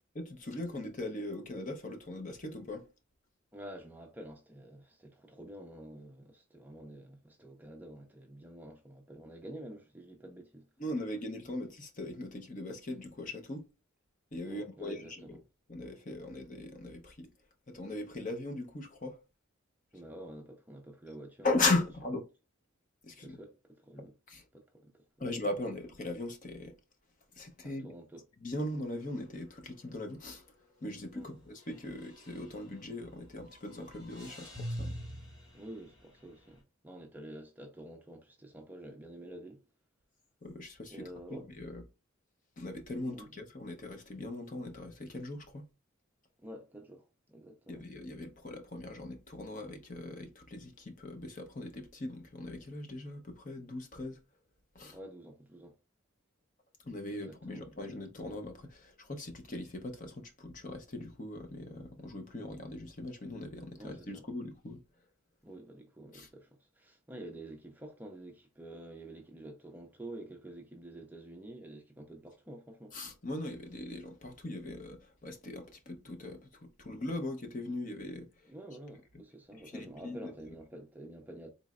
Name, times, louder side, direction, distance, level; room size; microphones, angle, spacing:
voice 1, 0.1-2.9 10.8-13.7 14.3-15.4 15.7-17.3 17.7-19.2 21.4-22.2 23.0-23.4 24.0-24.4 25.2-26.8 27.3-27.9 28.4-30.4 30.8-35.0 40.4-41.8 42.6-45.6 47.7-54.2 54.7-55.0 56.8-64.8 66.1-66.3 72.9-78.5 79.5-80.3, left 2 dB, 35° left, 0.7 m, -39 dB
voice 2, 3.5-10.7 14.5-15.4 19.9-21.5 23.2-24.1 24.5-25.3 27.6-28.2 31.1-31.3 35.5-39.6 40.9-41.5 43.0-43.3 46.4-47.8 54.9-55.7 57.2-57.7 63.8-64.2 65.4-73.0 78.4-81.5, right 1 dB, 10° right, 0.5 m, -49 dB
sound 1, 29.0-29.3 29.7-29.8 31.6-33.1 33.4-36.4, equal, 20° left, 1.6 m, -44 dB
3.9 x 3.0 x 2.4 m
head